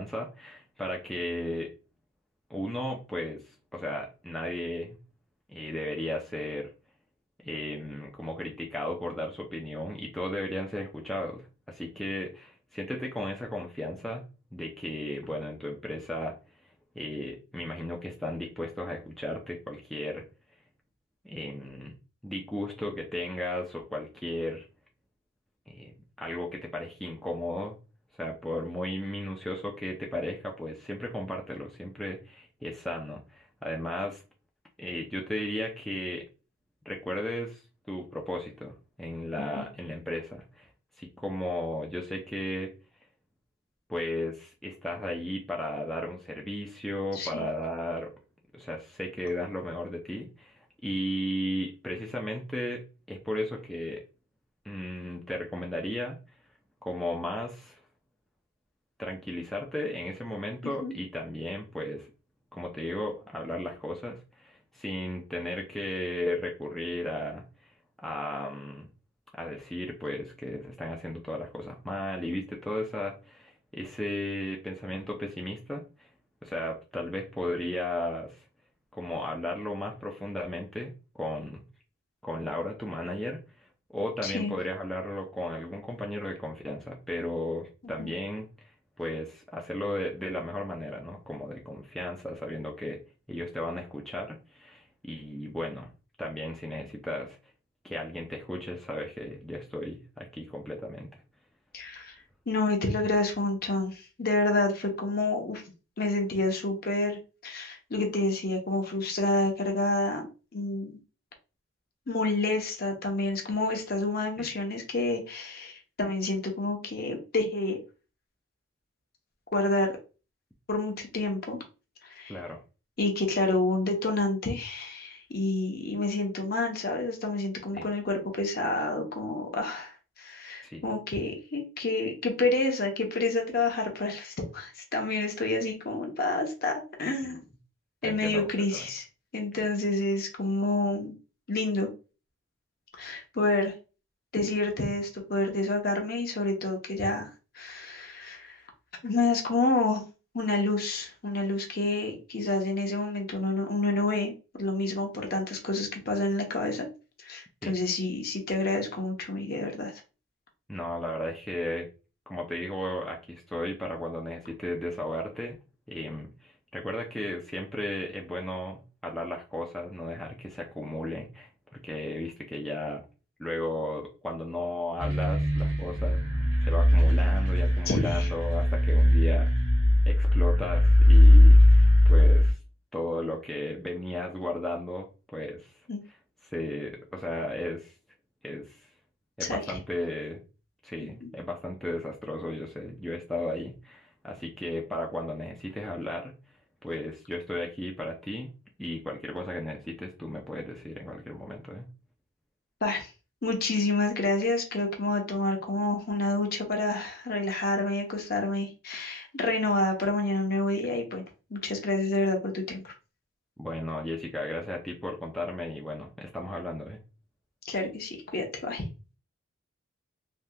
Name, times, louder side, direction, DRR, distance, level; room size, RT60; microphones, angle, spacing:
voice 1, 0.0-1.7 2.5-3.4 3.7-5.0 5.5-6.7 7.4-14.2 14.5-16.3 17.0-20.2 21.2-21.9 22.2-24.7 25.7-25.9 26.2-27.8 28.2-34.2 34.8-36.2 36.9-37.6 37.9-40.7 41.0-42.7 43.9-48.1 48.5-52.8 53.1-54.0 54.6-56.2 56.8-57.8 59.0-62.1 62.5-67.4 68.0-68.9 69.3-76.1 76.4-78.4 78.9-81.6 82.2-83.4 83.9-88.5 89.0-93.0 93.3-95.9 96.2-97.4 97.8-101.1 114.4-114.5 122.3-122.6 127.7-127.9 130.6-130.8 137.2-137.4 138.0-138.8 157.6-157.7 160.7-161.9 162.3-165.6 165.9-168.8 169.0-173.0 173.4-176.2 176.6-179.5 180.1-182.6 182.9-185.1 185.3-185.7 186.4-187.9 188.4-188.9 189.4-190.4 190.8-196.3 196.8-198.5 198.8-201.9 213.6-217.0, left 1 dB, ahead, -2 dB, 0.4 m, -35 dB
voice 2, 47.1-47.5 60.8-60.9 84.2-84.5 88.0-88.1 101.7-102.2 102.5-105.6 106.0-110.3 110.5-111.0 112.1-117.8 119.5-120.0 120.7-121.6 122.0-122.4 123.0-137.4 138.0-139.0 139.3-141.1 141.5-141.9 143.0-143.7 144.3-148.6 149.0-150.0 150.3-156.9 157.2-159.9 177.9-178.3 185.9-186.0 189.4-189.8 191.0-191.3 202.8-203.1 203.4-211.2 211.5-212.9 217.6-218.8, left 2 dB, 50° left, 3 dB, 0.7 m, -29 dB
sound 1, 175.0-182.5, left 1 dB, 60° right, 1.2 m, -19 dB
3.4 x 2.3 x 2.7 m, 0.32 s
head